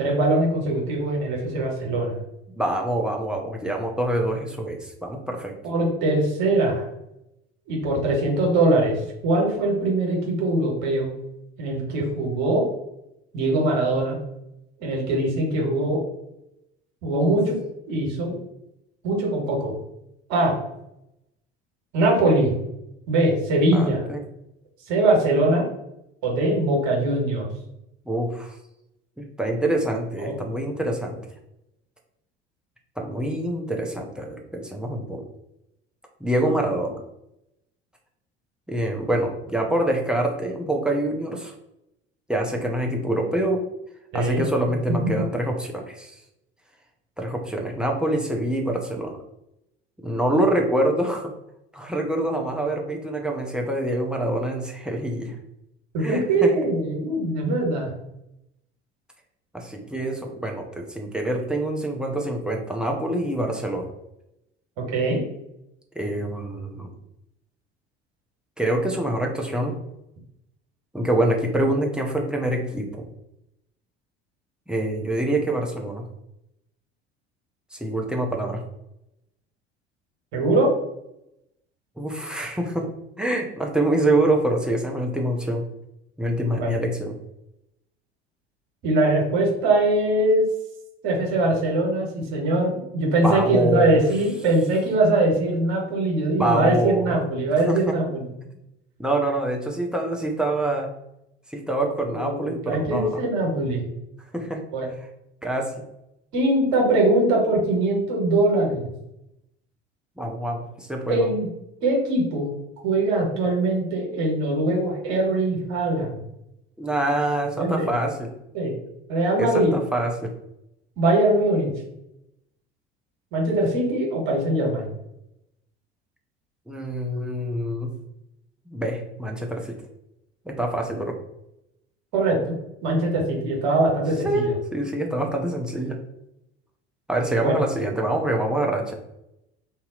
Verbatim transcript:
Tres balones consecutivos en el F C Barcelona. Vamos, vamos, vamos. Llevamos dos de dos, eso es. Vamos, perfecto. Por tercera y por trescientos dólares, ¿cuál fue el primer equipo europeo en el que jugó Diego Maradona? En el que dicen que jugó, jugó mucho y hizo mucho con poco. A. Napoli. B. Sevilla. Ah, C. Barcelona. O D. Boca Juniors. Uf, está interesante, está muy interesante. Está muy interesante. A ver, pensemos un poco. Diego Maradona. Eh, bueno, ya por descarte, Boca Juniors, ya sé que no es equipo europeo, así que solamente nos quedan tres opciones. Tres opciones: Napoli, Sevilla y Barcelona. No lo recuerdo, no recuerdo jamás haber visto una camiseta de Diego Maradona en Sevilla. Es verdad. Así que eso, bueno, te- sin querer tengo un cincuenta cincuenta, Napoli y Barcelona. Ok. Eh, creo que su mejor actuación, aunque bueno, aquí preguntan quién fue el primer equipo. Eh, yo diría que Barcelona. Sí, última palabra. ¿Seguro? Uf, no estoy muy seguro, pero sí, esa es mi última opción, mi última mi Vale. elección. Y la respuesta es F C Barcelona, sí señor. Yo pensé que ibas a decir, pensé que ibas a decir Napoli. Yo dije, va a decir Vamos. Napoli, va a decir Napoli. No, no, no, de hecho sí estaba, sí estaba, sí estaba con Nápoles, pero ¿Para qué no, dice no, Napoli? Bueno, casi. quinta pregunta por quinientos dólares. Vamos, vamos, se puede. ¿En qué equipo juega actualmente el noruego Erling Haaland? Nah, eso está fácil, Sí. Real esa está Madrid, fácil. Bayern Múnich, Manchester City o Paris Saint-Germain. Mm, B, Manchester City. Está fácil, bro. Correcto, Manchester City. Estaba bastante Sí, sencillo. sí, sí, está bastante sencilla. A ver, sigamos con la Bueno, siguiente, vamos, porque vamos a racha.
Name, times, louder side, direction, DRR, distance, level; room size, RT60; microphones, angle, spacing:
voice 1, 0.0-2.1 5.6-6.9 7.7-8.9 9.2-11.1 11.6-12.6 13.3-14.2 14.8-16.0 17.0-17.6 17.9-18.3 19.0-19.7 20.3-20.5 21.9-22.5 23.1-24.1 24.9-25.6 26.2-27.4 30.2-30.4 44.1-44.4 45.0-45.2 55.9-57.9 64.8-65.2 80.3-80.7 86.6-86.7 88.8-90.5 91.0-98.3 102.1-103.9 104.7-104.9 106.3-108.9 111.1-111.5 111.8-112.5 112.8-116.2 117.5-117.9 118.5-118.8 119.1-119.8 121.0-121.7 123.3-124.9 132.1-132.6 132.8-134.5 137.4-137.6, right 2 dB, 55° right, -1 dB, 1.4 m, -22 dB
voice 2, 2.5-5.5 17.1-17.3 23.7-24.2 28.1-28.6 29.2-31.2 33.0-35.2 36.2-37.0 38.7-41.5 42.3-43.6 44.1-46.1 47.2-49.2 50.0-51.3 51.7-55.3 56.0-56.5 59.5-63.9 65.9-66.9 68.6-69.7 70.9-73.1 74.7-76.0 77.7-78.6 82.0-82.8 83.2-85.6 86.2-87.1 93.2-94.0 96.4-97.3 97.7-97.9 99.0-100.9 101.5-103.3 104.3-104.6 105.4-105.7 110.2-111.3 116.8-118.3 119.4-120.1 126.7-127.9 128.7-129.7 130.4-131.1 134.2-136.0 137.1-139.0, right 1 dB, 5° right, 0 dB, 0.6 m, -25 dB
2.8 x 2.7 x 3.9 m, 0.85 s
figure-of-eight pair, 65°, 32 cm